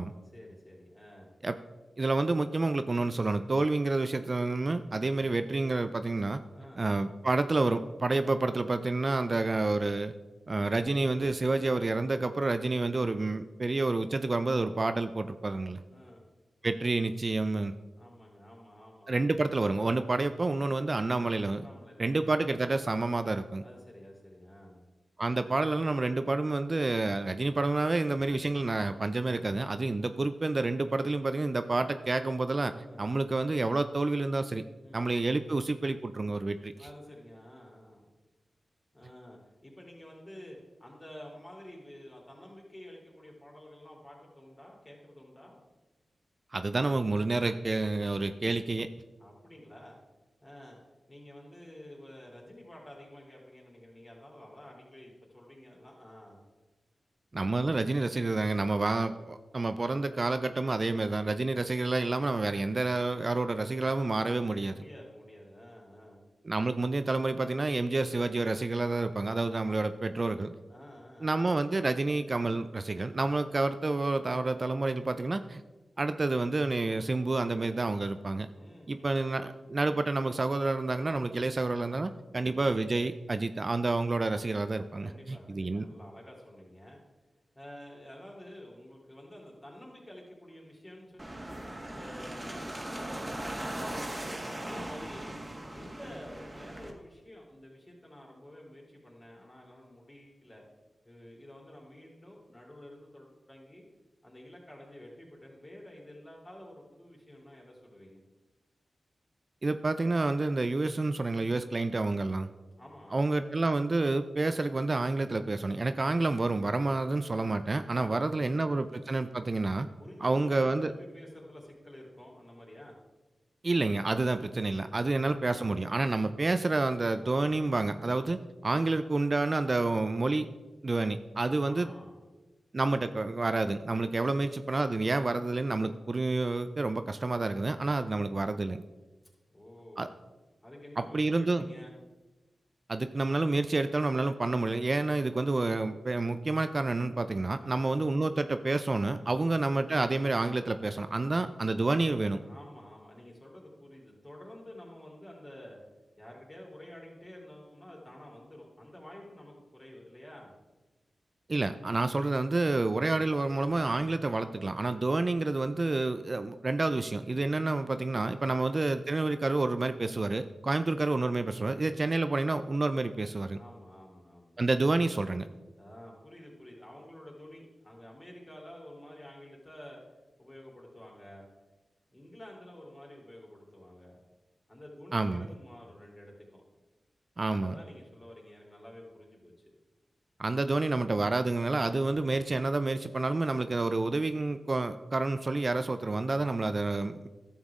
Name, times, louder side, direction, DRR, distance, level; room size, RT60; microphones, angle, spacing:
voice 1, 0.3-1.3 6.5-6.8 15.8-16.3 17.9-19.4 21.5-22.1 23.6-24.9 32.8-33.0 34.8-35.0 36.7-38.0 38.9-45.6 49.2-50.0 50.4-50.8 51.1-56.4 64.6-66.2 70.7-71.4 78.5-79.2 85.0-87.0 87.5-93.4 94.6-95.3 95.7-100.6 101.0-103.8 104.2-108.2 112.8-113.2 118.0-118.9 120.0-122.9 131.4-132.2 134.2-134.4 139.5-140.1 140.6-141.9 147.6-147.8 149.2-149.4 152.4-155.8 156.2-160.5 171.6-172.0 173.5-174.6 175.8-180.0 180.4-181.5 182.1-184.2 184.7-186.6 187.5-189.7, left 1 dB, 30° left, -2 dB, 3.4 m, -50 dB
voice 2, 2.0-6.4 6.8-10.1 10.5-15.8 16.6-17.7 19.1-21.7 22.0-23.6 25.2-34.6 34.9-36.7 46.5-48.9 57.3-64.7 66.4-70.5 71.2-75.6 76.0-78.5 78.9-85.8 109.6-112.5 113.1-119.9 120.2-120.9 123.6-130.5 130.8-131.9 132.7-138.8 140.0-140.1 141.0-141.7 142.9-152.4 161.5-173.6 174.6-175.5 185.1-185.5 187.4-187.7 190.4-197.3, right 3 dB, 45° right, 10 dB, 0.4 m, -29 dB
sound 1, 91.2-96.9, right 1 dB, 25° right, 1.5 m, -39 dB
11.5 x 7.1 x 3.7 m, 1.2 s
cardioid pair, 40°, 0 cm